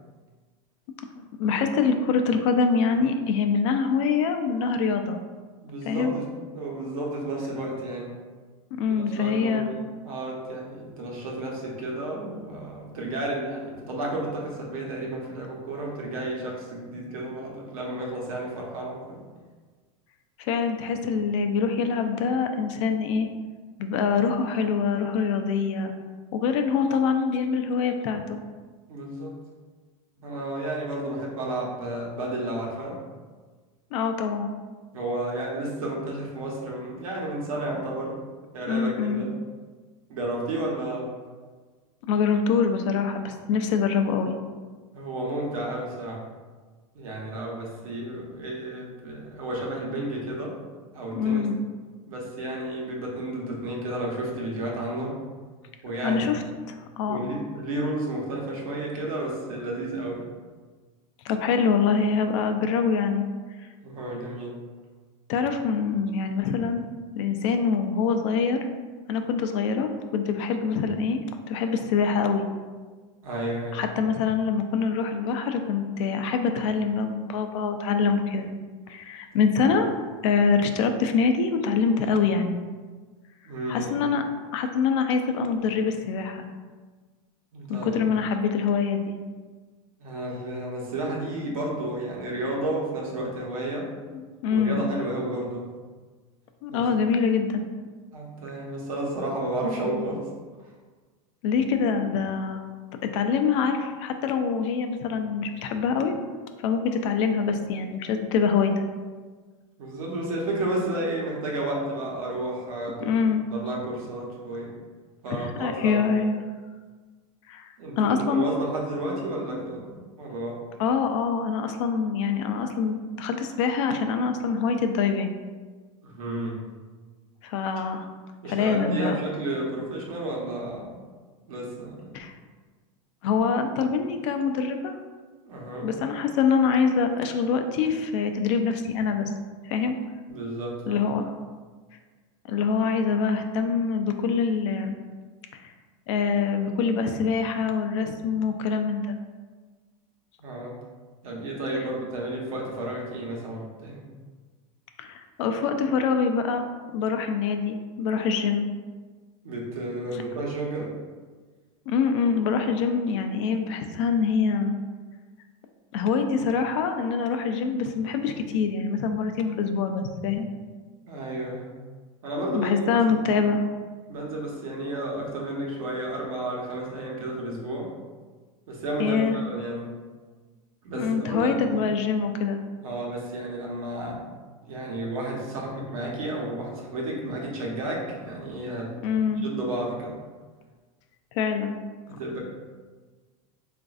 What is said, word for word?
باحس ال كرة القدم يعني هي منها هواية ومنها رياضة، فاهم؟ بالضبط، ف وبالضبط في نفس الوقت يعني. في إمم، نفس الوقت فهي برضه آه، ت يعني تنشّطي نفسِك كده و وترجعي لل يعني بتطلّعي كل الطاقة السلبية تقريبًا في لعب الكورة، وترجعي شخص جديد كده بعد اللعب ما بيخلص يعني فرحانة وكده. فعلًا تحس اللي بيروح يلعب ده إنسان إيه، بيبقى روحه حلوة، روحه رياضية، وغير إن هو طبعًا بيعمل الهواية بتاعته. بالضبط. أنا يعني برضه باحب ألعب بادل لو عارفاه؟ آه طبعًا. هو يعني لسه منتشر في مصر من يعني من سنة يعتبر، هي لعبة إمم، إمم. جديدة. جرّبتيه والّا؟ ما جربتوش بصراحة، بس نفسي أجربه أوي. هو ممتع أوي الصراحة. يعني لأ بس آآ ب هو شبه البينج كده أو التنس، إمم. بس يعني بيبقى اتنين ضد اتنين كده لو شُفتِ فيديوهات عنه، أنا ويعني شُفت آه. وليه ليه rules مختلفة شوية كده بس لذيذ أوي. طب حلو والله هابقى أجربه يعني. آه جميل. تعرف من يعني مثلًا الإنسان وهو صغير، أنا كنت صغيرة كنت باحب مثلًا إيه، كنت باحب السباحة أوي. أيوه، أيوه. حتى مثلًا لمّا كنا نروح البحر كنت أحب أتعلم بقى من بابا وأتعلم وكده. من سنة آآ اشتركت في نادي واتعلمت أوي يعني. حاسة إن إمم. أنا حاسة إن أنا عايزة أبقى مدربة سباحة، من كتر ما أنا حبيت الهواية دي. أنا ال أنا السباحة دي برضه يعني رياضة وفي نفس الوقت هواية، ورياضة إمم. حلوة أوي برضه. آه بس جميلة جدًا. حتى يعني بس أنا الصراحة ما باعرفش أعوم خالص. ليه كده؟ ده اتعلمها عارف حتى لو هي مثلًا مش بتحبها أوي، فممكن تتعلمها بس يعني مش لازم تبقى هوايتك. بالضبط، بس الفكرة بس بقى إيه، محتاجة وقت بقى أروح كور إمم. أحضر لها كورسات و فبتقعد أيوه، فترة. أيوه. أنتِ أنا لسه أصلًا مواظبة لحد دلوقتي والّا ك والّا لأ؟ آه، آه، أنا أصلًا يعني أنا أصلًا دخلت سباحة عشان أنا أصلًا هوايتي الدايفنج. اهم. ف فلازم اشتغلتيها بقى. بشكل professional والّا لسه؟ هو طالبينّي كمدربة، أها. بس أنا حاسة إن أنا عايزة أشغل وقتي في تدريب نفسي أنا بس، فاهم؟ بالضبط اللي آه. هو اللي هو عايزة بقى أهتم بكل ال آآ، بكل بقى السباحة والرسم وكلام من ده. آه. طب إيه طيب برضه بتعملي في وقت فراغِك إيه مثلًا تاني؟ أو في وقت فراغي بقى باروح النادي، باروح الgym. بت بتروحي الgym كده؟ إمم، إمم، باروح الgym يعني إيه، باحسّها إن هي هوايتي صراحة إن أنا أروح الgym بس ما باحبش كتير، يعني مثلًا مرتين في الأسبوع بس، فاهم؟ أيوه، أيوه. أنا برضه بانزل باحسّها بس متعبة. بانزل بس يعني هي أكتر منِّك شوية أربع لخمس أيام كده في الأسبوع، بس هي متعبة ياه! فعلًا يعني. إمم، بس أنت برضه هوايتك بقى الgym وكده. آه، بس يعني لمّا يعني واحد صاحبِك معاكِ أو واحدة صاحبتِك معاكِ تشجّعِك، يعني إيه، هت إمم، هتشدّوا بعض كده. فعلًا. هتبقى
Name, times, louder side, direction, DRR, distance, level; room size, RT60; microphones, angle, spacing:
voice 1, 1.2-5.2 5.9-6.1 8.8-9.7 20.4-23.3 23.8-25.9 26.3-28.4 33.9-34.5 38.7-39.2 42.0-44.3 51.1-51.6 56.0-56.4 56.7-57.3 61.2-63.2 65.3-66.9 67.2-68.6 69.1-72.5 73.7-78.5 78.9-79.9 80.2-82.6 83.7-84.2 84.5-86.4 87.7-89.1 94.1-94.8 96.6-97.7 101.4-102.6 103.0-106.1 106.6-108.8 113.0-113.4 115.3-116.4 117.5-118.4 120.8-125.3 127.4-128.1 128.5-129.2 132.1-132.3 133.2-134.9 135.8-139.3 139.6-139.9 140.9-141.3 142.5-144.9 146.1-149.1 155.0-156.6 156.9-158.7 161.9-164.7 165.9-170.5 172.4-173.6 179.0-179.4 180.9-182.6 189.0-189.4 191.3-191.8, left 5 dB, 60° left, 6 dB, 0.4 m, -25 dB
voice 2, 5.6-6.3 6.5-8.1 8.9-19.2 28.9-29.3 30.2-33.0 34.9-38.1 38.5-39.3 40.1-41.2 44.9-46.3 46.9-50.6 50.9-51.4 52.1-55.2 55.8-56.3 57.1-60.2 63.8-64.6 73.2-73.8 83.5-83.9 87.5-88.0 90.0-93.9 94.5-95.7 96.7-96.8 98.1-100.3 109.8-113.1 113.5-114.7 115.2-116.3 117.8-120.6 126.0-126.6 128.4-131.0 131.5-132.2 135.4-135.9 140.3-141.0 150.4-150.8 151.2-154.0 159.4-160.9 166.0-166.1 171.1-171.7 172.2-173.4 174.1-177.9 178.7-179.9 180.8-181.9 182.8-184.2 184.6-190.2 192.1-192.4, right 1 dB, 85° right, -2 dB, 0.9 m, -32 dB
3.9 x 2.5 x 2.4 m, 1.4 s
supercardioid pair, 145°, 18 cm